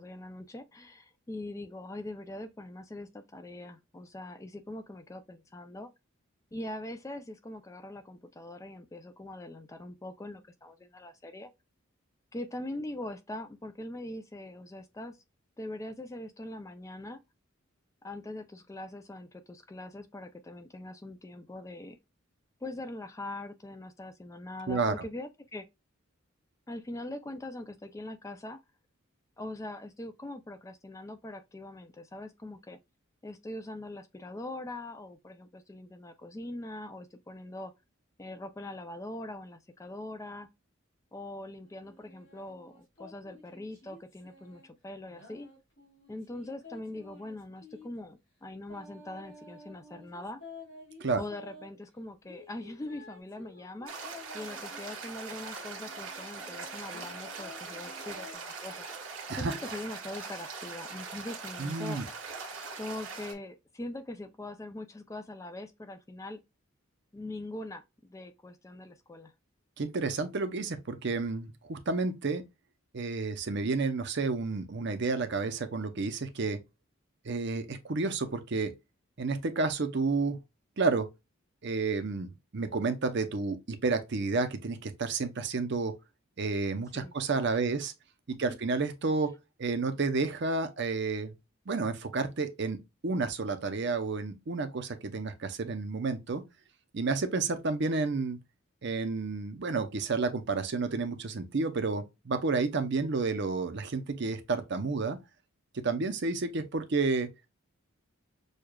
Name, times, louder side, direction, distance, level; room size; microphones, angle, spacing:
voice 1, 0.0-5.9 6.5-11.5 12.3-15.2 15.6-17.2 18.0-22.0 22.6-25.7 26.7-28.6 29.4-32.8 33.2-37.7 38.2-40.5 41.1-45.5 46.1-50.4 51.2-58.8 59.3-62.0 62.8-66.4 67.1-67.8 68.1-69.3 86.9-87.1 87.5-87.6 88.3-88.4, left 1 dB, 15° left, 0.3 m, -42 dB
sound 1, 41.6-44.7 45.1-47.9 48.7-51.7 52.2-55.2 55.7-58.3, left 2 dB, 60° left, 2.3 m, -52 dB
sound 2, 53.9-63.3, right 4 dB, 80° right, 1.3 m, -41 dB
voice 2, 61.6-62.0 69.8-72.4 72.9-76.6 77.2-78.7 79.2-80.4 80.8-81.1 81.6-85.9 86.4-87.9 88.3-89.3 89.6-91.3 91.7-96.4 96.9-98.4 98.8-105.2 105.7-107.3, right 4 dB, 55° right, 0.6 m, -30 dB
6.4 x 2.3 x 2.2 m
head